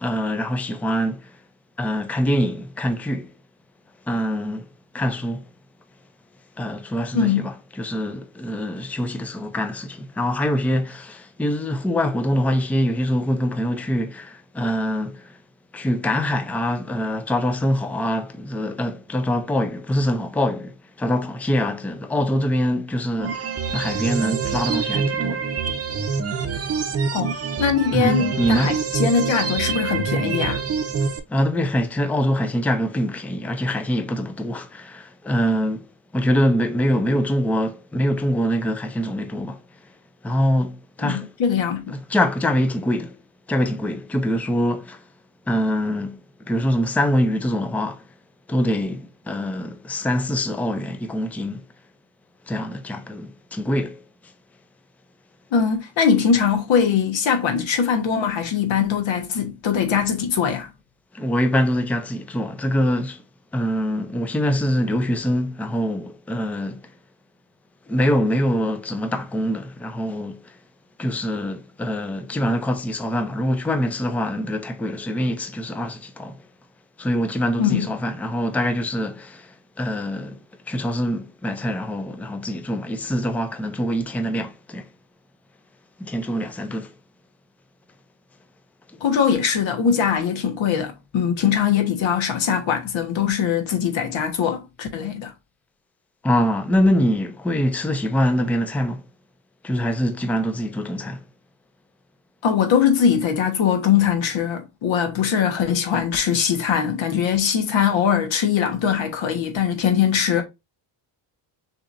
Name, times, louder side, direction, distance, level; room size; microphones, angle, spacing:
voice 1, 0.0-1.4 1.8-3.3 4.1-4.7 4.9-5.4 6.6-15.4 15.7-25.5 27.9-28.8 31.3-35.9 36.1-39.6 40.2-41.3 41.9-43.2 43.5-45.0 45.5-48.0 48.5-51.6 52.5-54.3 61.1-63.2 63.5-66.9 67.9-70.6 71.0-76.5 77.0-80.4 80.7-84.9 86.0-86.9 88.9-89.0 96.2-99.0 99.6-101.2, equal, 5° left, 0.4 m, -24 dB
voice 2, 7.1-7.5 27.1-30.6 41.0-41.9 55.5-60.7 77.6-77.9 89.0-95.3 102.4-110.4, left 7 dB, 65° left, 1.3 m, -21 dB
sound 1, 23.2-31.2, right 5 dB, 30° right, 0.7 m, -25 dB
6.5 x 3.0 x 2.5 m
cardioid pair, 115°, 49 cm